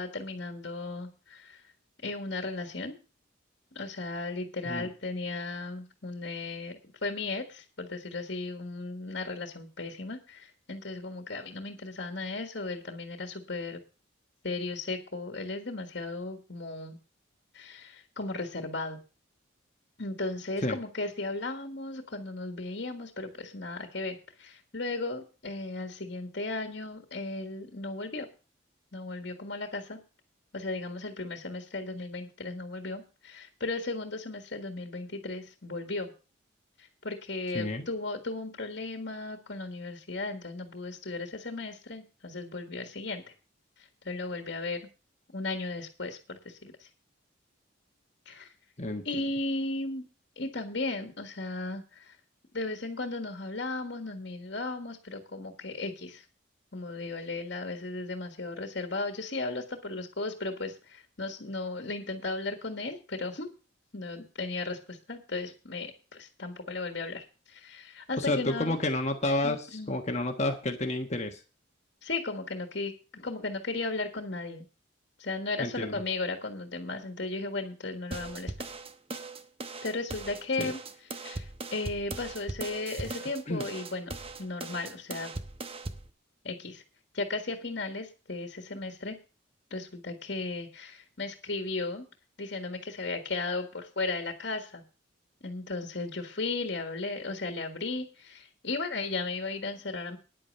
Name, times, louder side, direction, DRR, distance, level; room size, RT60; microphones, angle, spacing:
voice 1, 0.0-1.7 2.0-3.0 3.8-13.8 14.4-17.0 17.5-19.0 20.0-28.3 28.9-30.0 30.5-36.1 36.8-43.2 43.8-44.9 45.3-46.9 48.3-48.5 49.1-50.1 50.4-52.2 52.5-56.2 56.7-63.5 63.9-68.8 69.4-70.0 72.0-74.7 75.2-78.5 79.8-80.8 81.1-84.1 84.4-85.3 86.4-86.8 87.1-89.2 89.7-92.1 92.4-94.8 95.4-100.2, left 3 dB, 55° left, 6 dB, 1.6 m, -36 dB
voice 2, 37.5-37.8 48.8-49.0 68.2-71.4 75.6-76.0 80.6-80.7 83.5-83.6, left 2 dB, 35° left, 4 dB, 1.2 m, -30 dB
sound 1, 78.1-86.1, right 2 dB, 30° right, 0.9 m, -39 dB
10.0 x 8.6 x 6.6 m, 0.34 s
head